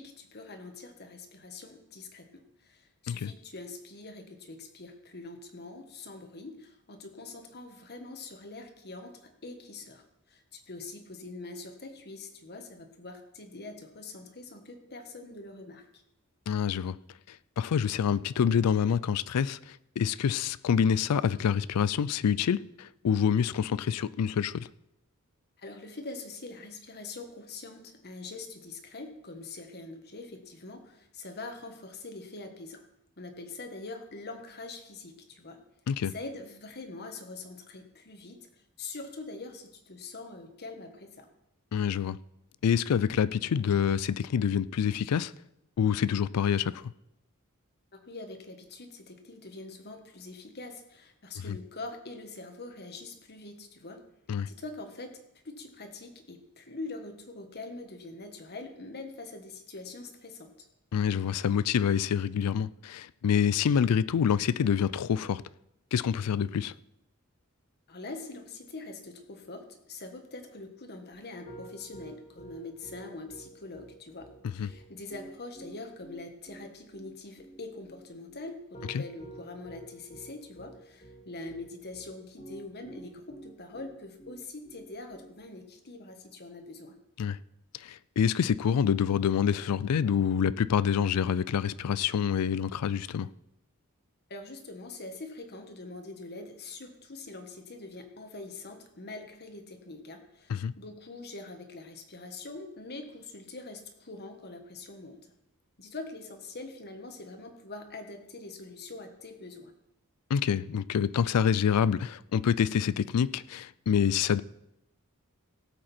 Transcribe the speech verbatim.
tu peux ralentir ta respiration discrètement. Il suffit okay. que tu inspires et que tu expires plus lentement, sans bruit, en te concentrant vraiment sur l'air qui entre et qui sort. Tu peux aussi poser une main sur ta cuisse, tu vois, ça va pouvoir t'aider à te recentrer sans que personne ne le remarque. Ah, je vois. Parfois, je serre un petit objet dans ma main quand je stresse. Est-ce que s- combiner ça avec la respiration, c'est utile ou vaut mieux se concentrer sur une seule chose? Alors le fait d'associer la respiration consciente à un geste discret, comme serrer un objet effectivement, ça va renforcer l'effet apaisant. On appelle ça d'ailleurs l'ancrage physique, tu vois. Ok. Ça aide vraiment à se recentrer plus vite, surtout d'ailleurs si tu te sens euh, calme après ça. Ouais, je vois. Et est-ce qu'avec l'habitude, euh, ces techniques deviennent plus efficaces ou c'est toujours pareil à chaque fois? Alors oui, avec l'habitude, ces techniques deviennent souvent plus efficaces parce que le Mhm. corps et le cerveau réagissent plus vite, tu vois. Ouais. Dis-toi qu'en fait, plus tu pratiques et plus le retour au calme devient naturel, même face à des situations stressantes. Ouais, je vois, ça motive à essayer régulièrement. Mais si malgré tout, l'anxiété devient trop forte, qu'est-ce qu'on peut faire de plus? Alors là, si l'anxiété reste trop forte, ça vaut peut-être le coup d'en parler à un professionnel, comme un médecin ou un psychologue, tu vois. Mhm. Des approches d'ailleurs comme la thérapie cognitive et comportementale, qu'on Ok. appelle couramment la T C C, tu vois, la méditation guidée ou même les groupes de parole peuvent aussi t'aider à retrouver un équilibre hein, si tu en as besoin. Ouais. Et est-ce que c'est courant de devoir demander ce genre d'aide ou la plupart des gens gèrent avec la respiration et l'ancrage justement? Alors justement, c'est assez fréquent de demander de l'aide, surtout si l'anxiété devient envahissante malgré les techniques, hein. Mhm. Beaucoup gèrent avec la respiration, mais consulter reste courant quand la pression monte. Dis-toi que l'essentiel finalement, c'est vraiment de pouvoir adapter les solutions à tes besoins. Ok, donc euh, tant que ça reste gérable, on peut tester ces techniques, mais si ça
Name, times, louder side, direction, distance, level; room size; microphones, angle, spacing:
voice 1, 0.0-16.0 25.6-32.8 33.2-35.6 36.0-38.5 38.8-41.3 47.9-54.0 54.4-55.1 55.4-60.7 67.9-74.3 74.5-87.0 94.3-105.2 105.8-109.7, left 3 dB, 45° left, 1.5 m, -44 dB
voice 2, 16.5-17.0 17.3-24.7 35.9-36.1 41.7-42.2 42.6-45.3 45.8-46.9 51.4-51.6 54.3-54.5 60.9-65.4 65.9-66.7 74.6-74.7 78.9-79.0 87.2-87.4 87.7-93.3 100.5-100.7 110.3-114.4, left 7 dB, 90° left, 0.4 m, -27 dB
Piano, 71.1-85.3, right 2 dB, 30° left, 2.0 m, -48 dB
17.5 x 7.6 x 4.4 m
head